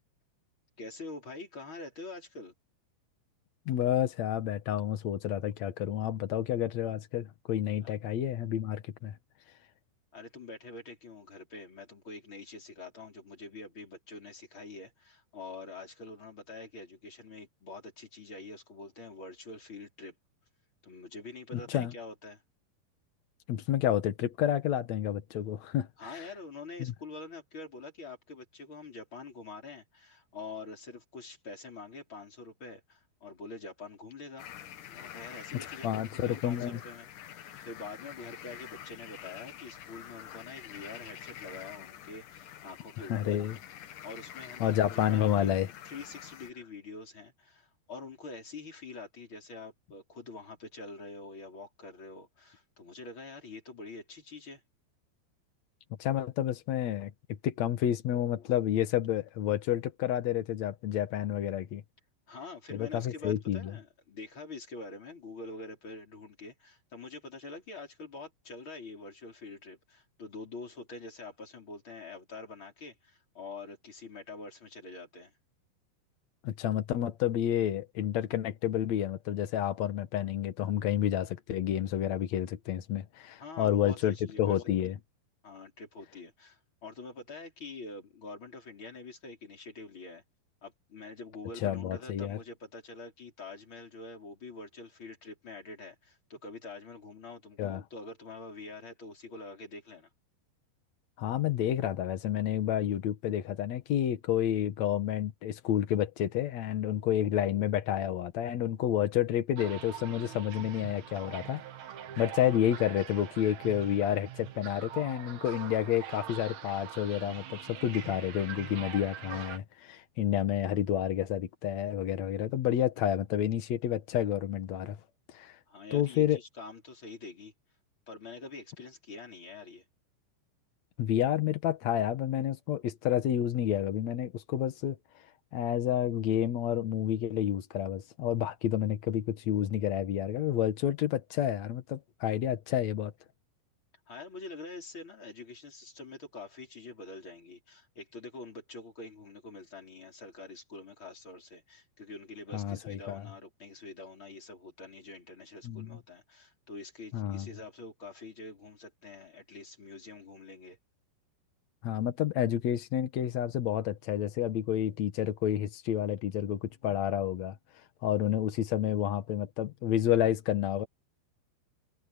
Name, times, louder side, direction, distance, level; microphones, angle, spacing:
voice 1, 0.8-2.5 7.8-8.0 10.1-20.1 20.8-22.4 26.0-34.4 34.9-43.4 44.0-45.6 45.8-54.6 62.3-75.3 83.4-84.6 85.4-90.2 90.6-100.1 125.7-127.5 128.1-129.8 144.1-160.8, left 3 dB, 25° left, 5.3 m, -46 dB
voice 2, 3.7-9.1 21.5-21.9 23.5-26.3 26.8-26.9 35.8-36.8 43.0-43.6 44.6-45.7 56.0-57.1 57.4-61.8 62.7-63.7 76.4-85.0 91.6-92.4 97.6-97.8 101.2-111.6 112.2-125.0 125.3-125.6 125.9-126.4 131.0-135.0 135.5-143.1 152.5-153.3 155.6-156.0 157.1-157.5 161.8-167.6 168.0-170.9, left 11 dB, 85° left, 1.5 m, -30 dB
sound 1, 34.4-46.5, left 11 dB, 65° left, 2.1 m, -47 dB
sound 2, 109.6-119.6, right 11 dB, 70° right, 1.7 m, -44 dB
omnidirectional pair, 5.2 m